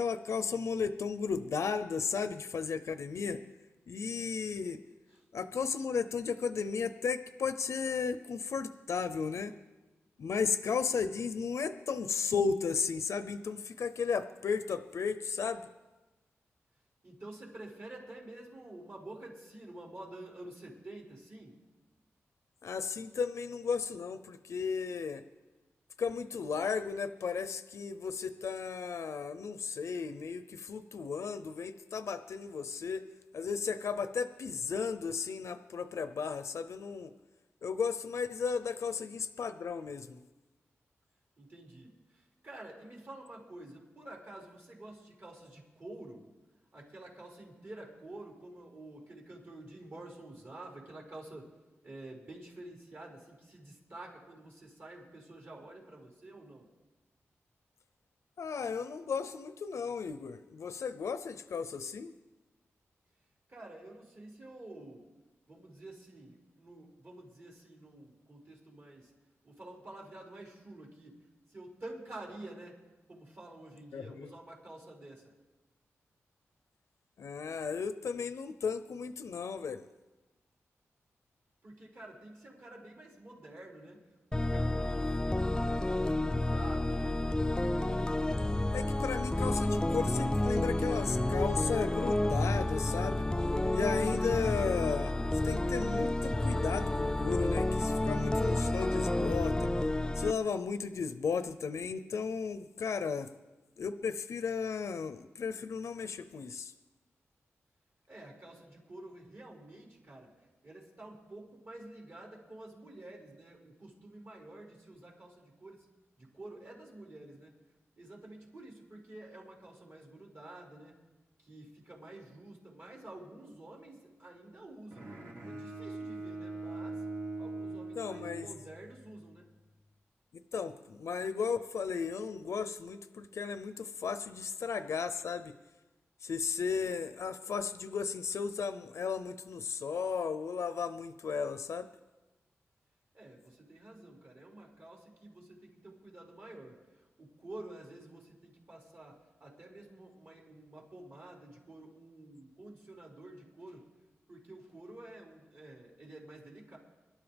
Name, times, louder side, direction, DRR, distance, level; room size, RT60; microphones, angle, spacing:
voice 1, 0.0-3.4 3.9-4.8 5.3-9.5 10.2-15.7 22.6-25.2 26.0-33.0 33.3-37.1 37.6-40.2 58.4-62.1 73.9-74.3 77.2-79.9 88.7-93.3 93.7-95.2 95.4-99.7 100.1-103.3 103.8-106.7 128.0-128.5 130.5-135.5 136.2-141.9, left 5 dB, 75° left, 11 dB, 0.6 m, -35 dB
voice 2, 17.0-21.5 41.4-46.2 46.7-51.4 51.8-56.7 63.5-65.0 65.5-69.1 69.4-71.1 71.5-72.8 73.1-75.2 81.6-84.0 84.3-85.2 85.6-87.1 108.1-110.3 110.6-115.9 116.2-117.5 118.0-120.9 121.4-125.1 125.4-127.0 127.4-129.4 143.1-149.1 149.4-153.8 154.3-156.8, right 2 dB, 50° right, -4 dB, 5.3 m, -49 dB
sound 1, 84.3-100.3, left 1 dB, 15° left, 0.5 m, -30 dB
Bowed string instrument, 124.9-129.1, right 3 dB, 75° right, 2.6 m, -42 dB
24.5 x 12.0 x 3.5 m, 1.1 s
cardioid pair, 65°, 5 cm